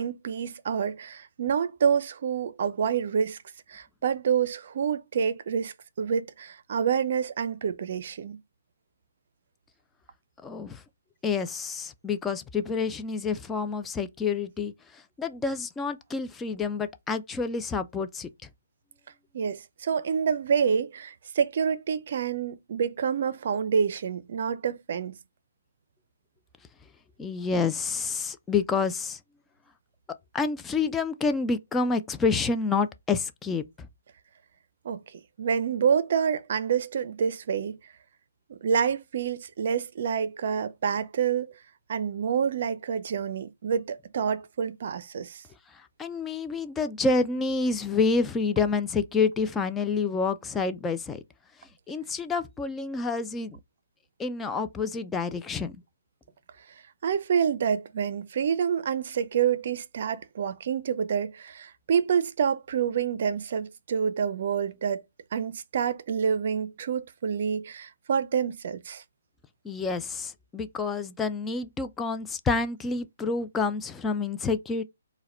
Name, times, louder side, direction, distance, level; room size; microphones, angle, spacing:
voice 1, 0.0-3.4 3.7-8.4 19.3-25.2 34.8-37.8 38.5-41.5 41.9-45.4 57.0-65.0 65.3-69.0, right 7 dB, 55° right, 0.5 m, -27 dB
voice 2, 10.4-10.8 11.2-18.3 27.2-29.2 30.3-33.9 45.7-51.2 51.6-53.6 54.2-55.8 69.6-74.8, left 4 dB, 10° left, 0.4 m, -28 dB
4.7 x 2.2 x 4.2 m
hypercardioid pair, 145°, 0 cm